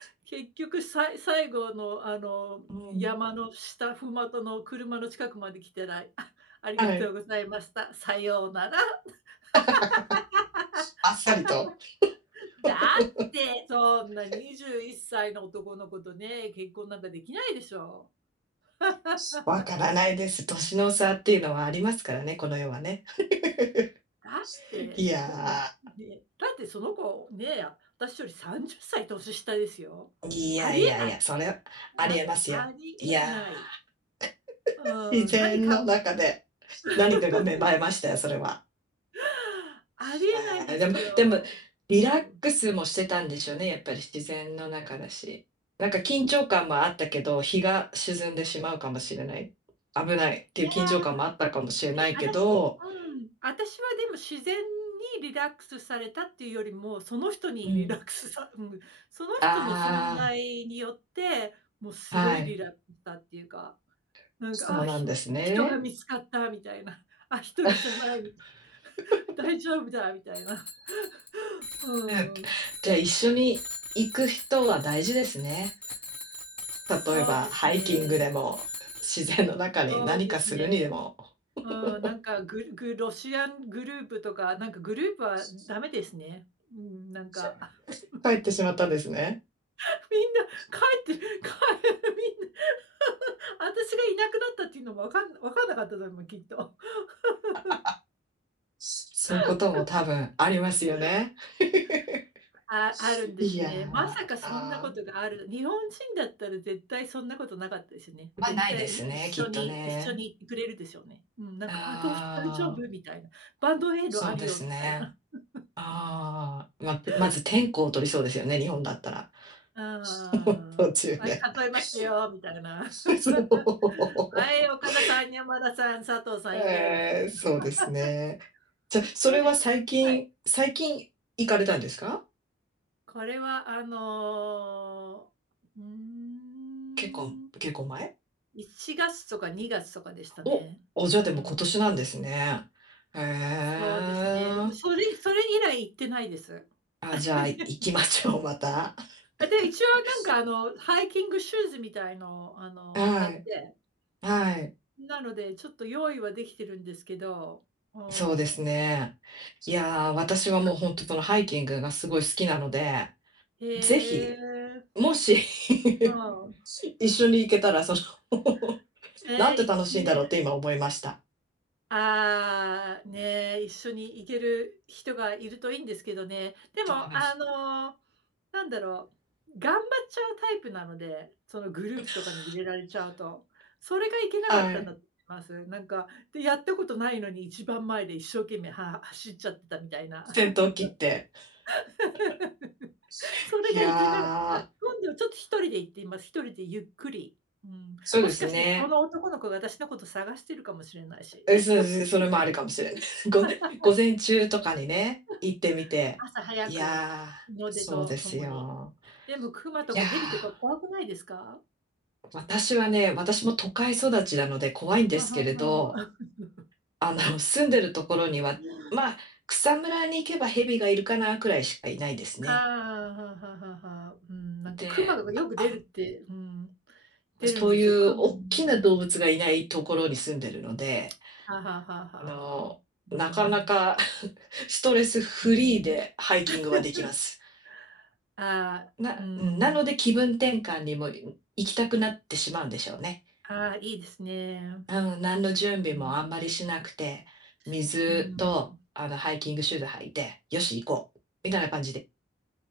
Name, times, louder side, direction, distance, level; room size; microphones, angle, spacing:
voice 1, 0.0-6.3 6.6-9.0 9.3-10.9 11.3-11.6 12.7-13.0 13.3-18.0 18.8-19.6 24.3-24.5 24.7-25.6 26.0-27.7 28.0-30.1 30.6-31.2 31.9-32.2 32.5-33.6 34.8-35.8 36.8-37.7 39.1-41.4 42.0-42.2 50.6-51.1 51.9-61.5 61.8-62.7 63.1-63.7 64.4-65.0 65.5-67.0 67.3-68.3 68.8-72.5 77.1-78.3 79.9-80.9 81.6-86.4 86.7-87.7 88.1-88.2 89.8-97.8 99.3-99.8 100.9-101.1 102.7-115.1 115.5-115.6 117.1-117.3 119.8-120.9 121.2-123.6 123.9-127.1 127.8-128.1 129.3-129.4 130.0-130.2 133.1-135.3 135.8-137.5 138.5-140.8 141.2-141.5 143.8-146.6 147.1-147.7 149.4-153.7 155.0-157.6 157.9-158.7 163.6-164.8 166.1-166.5 169.3-170.2 171.9-177.9 178.5-179.1 179.5-183.4 183.8-184.9 185.3-190.4 190.8-190.9 191.7-192.9 193.2-197.3 197.6-198.5 198.8-201.5 201.8-201.9 205.3-205.4 206.2-207.0 207.5-208.7 209.3-211.6 215.1-216.5 218.6-219.1 222.4-226.7 227.4-228.7 231.5-232.7 233.1-233.6 235.4-236.0 236.5-237.1 237.7-238.0 238.4-238.9 239.1-239.8 243.4-244.9 245.9-246.2 247.6-247.7 248.1-248.5, right 3 dB, 60° right, 0.6 m, -32 dB
voice 2, 2.7-3.1 6.8-7.0 11.0-11.6 12.0-12.1 13.0-13.1 19.2-23.9 24.4-25.7 30.2-32.6 33.0-33.8 34.8-36.4 36.7-38.6 40.0-41.6 41.9-45.4 45.8-49.4 49.9-52.7 57.6-57.9 59.4-60.3 62.1-62.5 64.5-65.7 67.6-68.1 69.1-69.2 72.1-73.6 73.9-75.7 76.9-81.3 81.8-82.1 87.9-88.0 88.2-89.4 97.8-97.9 98.8-102.2 103.0-104.1 104.4-104.9 108.4-110.2 111.7-112.8 114.2-115.1 115.8-119.6 120.0-121.4 121.7-122.0 122.9-123.3 123.7-124.4 124.8-125.2 126.5-128.3 128.9-131.0 131.4-132.2 137.0-137.3 137.6-138.1 140.5-140.6 141.0-142.6 143.1-144.7 147.0-149.2 152.9-153.4 154.2-154.7 158.1-163.1 163.8-164.3 165.0-166.1 166.7-168.8 169.4-171.1 176.9-177.2 182.1-182.5 184.5-184.8 190.3-191.5 193.1-194.6 198.1-198.8 201.5-203.6 203.8-205.2 205.4-206.2 206.6-207.4 207.8-209.3 209.9-210.4 212.3-215.9 217.0-218.6 218.9-222.6 224.8-225.1 225.6-225.7 227.4-231.5 232.2-232.7 233.1-237.3 239.0-241.3 241.6-243.2 244.9-247.2 247.7-248.7 249.0-251.0 251.4-252.0, right 2 dB, 20° right, 0.7 m, -27 dB
Bicycle bell, 70.3-71.3 71.6-73.2 73.5-79.4, left 2 dB, 5° left, 0.5 m, -40 dB
3.4 x 2.9 x 3.0 m
head